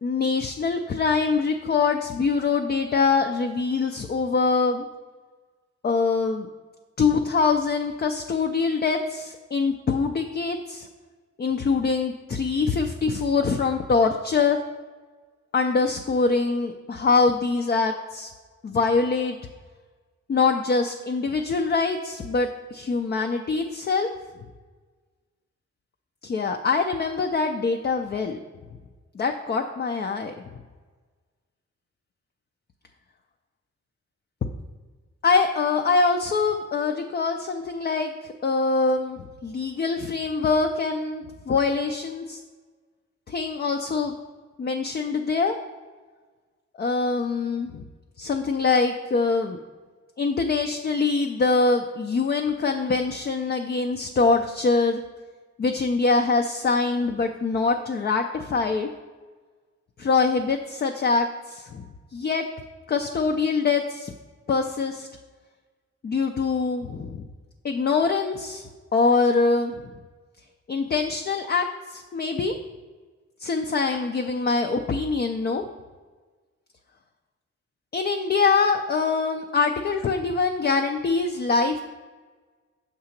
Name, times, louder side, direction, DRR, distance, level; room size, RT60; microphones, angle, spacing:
voice 1, 0.0-4.9 5.8-6.5 7.0-10.9 11.4-14.6 15.5-18.3 18.6-19.4 20.3-24.1 26.2-28.4 29.1-30.3 35.2-42.4 43.3-44.2 44.6-45.6 46.8-47.8 48.2-49.6 50.2-55.0 55.6-58.9 60.0-61.8 62.1-62.5 62.9-64.1 64.5-65.1 66.0-67.3 67.6-69.9 70.7-72.5 73.4-75.6 77.9-81.8, left 4 dB, 35° left, 4 dB, 0.4 m, -24 dB
6.6 x 2.8 x 5.7 m, 1.4 s
cardioid pair, 95°, 29 cm